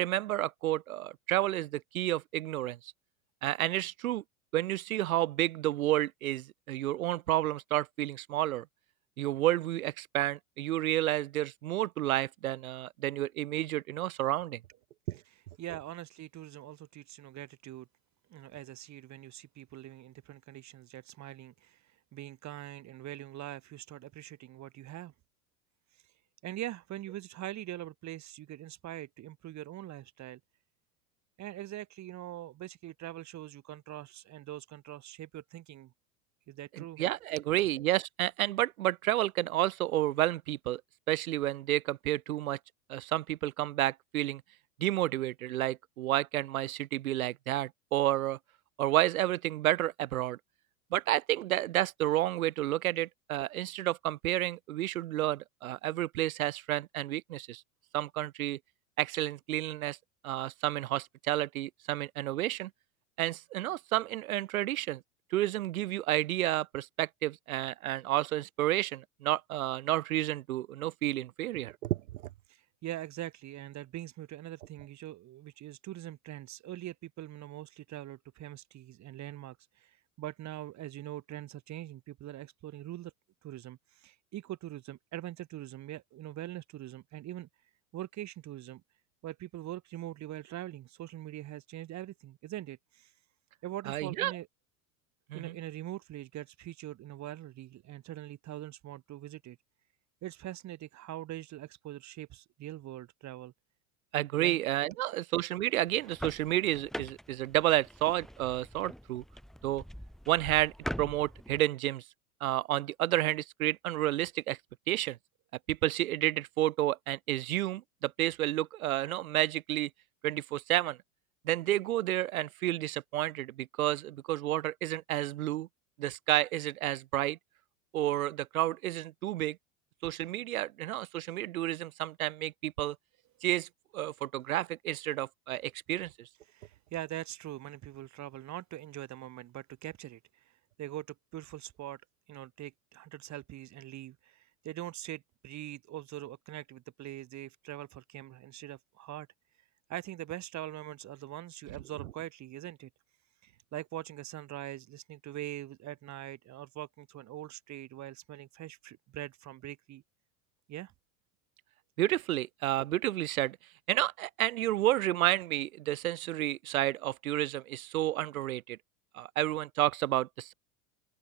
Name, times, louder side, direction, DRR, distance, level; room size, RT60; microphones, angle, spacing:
voice 1, 0.0-2.9 3.4-4.2 4.5-8.6 9.2-14.6 15.1-15.2 37.0-40.8 41.1-42.6 42.9-44.4 44.8-48.4 48.8-50.4 50.9-57.6 57.9-58.6 59.0-60.0 60.2-62.7 63.2-65.0 65.3-72.0 93.9-94.3 95.3-95.5 104.1-109.2 109.6-109.8 110.3-110.7 111.0-112.0 112.4-114.6 114.9-115.2 115.7-119.9 120.2-121.0 121.4-125.7 126.0-127.4 127.9-129.6 130.0-133.0 133.4-133.7 133.9-136.3 162.0-163.6 163.9-168.8 169.1-170.5, right 15 dB, 70° right, 2.9 m, -30 dB
voice 2, 15.1-17.9 18.3-25.1 25.9-26.1 26.4-30.4 31.4-35.9 36.5-37.0 72.5-83.1 83.4-87.5 87.9-88.8 89.2-93.1 93.6-94.5 95.3-99.6 100.2-103.5 104.4-104.6 136.5-142.0 142.3-149.3 149.6-152.9 153.4-160.0 160.7-160.9, right 14 dB, 40° right, 3.3 m, -43 dB
sound 1, 105.9-111.6, equal, ahead, 3.2 m, -43 dB
open air
hypercardioid pair, 85°, 44 cm